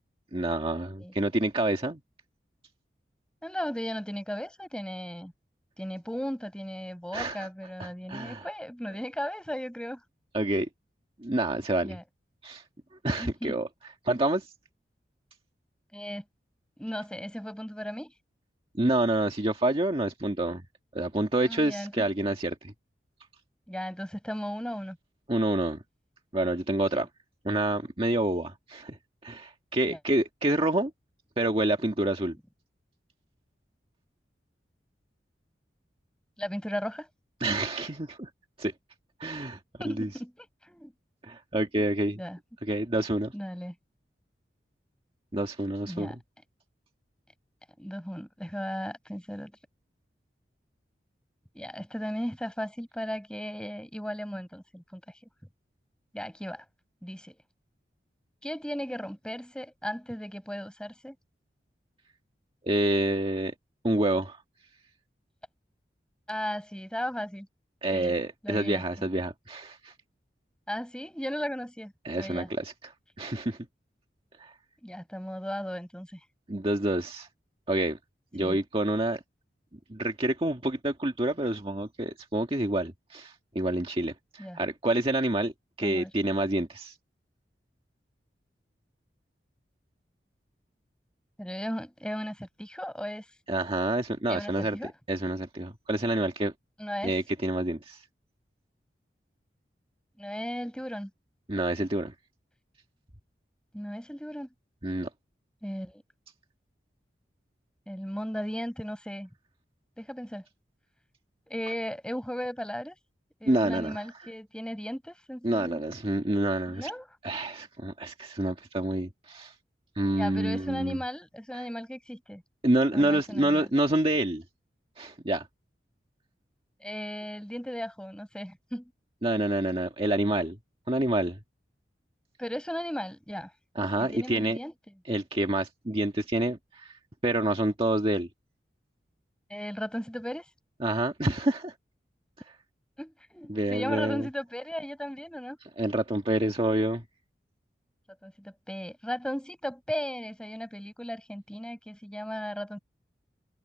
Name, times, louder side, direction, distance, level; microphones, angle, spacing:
voice 1, 0.3-2.0 7.1-7.5 7.8-8.5 10.3-10.7 11.2-12.0 12.4-12.6 13.0-13.7 14.1-14.5 18.8-20.6 20.9-22.7 25.3-25.8 26.3-27.1 27.4-29.0 29.2-30.9 31.4-32.4 37.4-38.3 38.6-38.7 39.2-39.6 39.9-40.1 41.2-42.2 42.6-43.3 45.3-46.1 62.6-63.5 63.8-64.4 67.8-69.9 72.1-73.6 74.4-74.5 76.5-77.3 77.7-78.0 78.3-79.2 79.9-85.5 85.8-87.0 93.5-94.8 95.1-96.5 97.0-98.0 101.5-102.1 104.8-105.1 113.5-114.3 115.4-116.9 117.2-119.5 120.0-121.0 121.5-121.7 122.6-124.4 125.0-125.5 129.2-130.6 130.9-131.4 133.8-134.6 135.1-138.3 140.8-141.7 143.5-144.3 145.8-147.0, right 1 dB, 30° right, 1.7 m, -28 dB
voice 2, 3.4-5.3 5.8-10.0 11.8-12.0 13.2-13.5 15.9-16.2 16.8-18.1 21.5-22.1 23.7-25.0 26.9-27.0 29.9-30.0 36.4-37.1 39.8-40.9 42.2-42.4 43.3-43.7 45.8-46.2 47.8-49.5 51.5-55.0 56.1-56.6 57.0-57.4 58.4-61.2 66.3-67.5 67.9-68.1 68.4-68.8 70.7-72.5 74.8-76.2 78.4-78.6 84.4-84.6 85.8-86.1 91.4-93.3 94.3-94.9 96.8-97.1 100.2-101.1 103.7-104.5 105.6-106.0 107.9-109.3 110.0-110.4 111.5-113.0 113.4-115.8 116.8-117.1 120.2-122.4 122.9-123.7 126.8-128.9 132.4-133.5 134.0-134.7 139.5-140.4 143.0-145.6 148.2-152.8, equal, 5° left, 7.2 m, -36 dB
head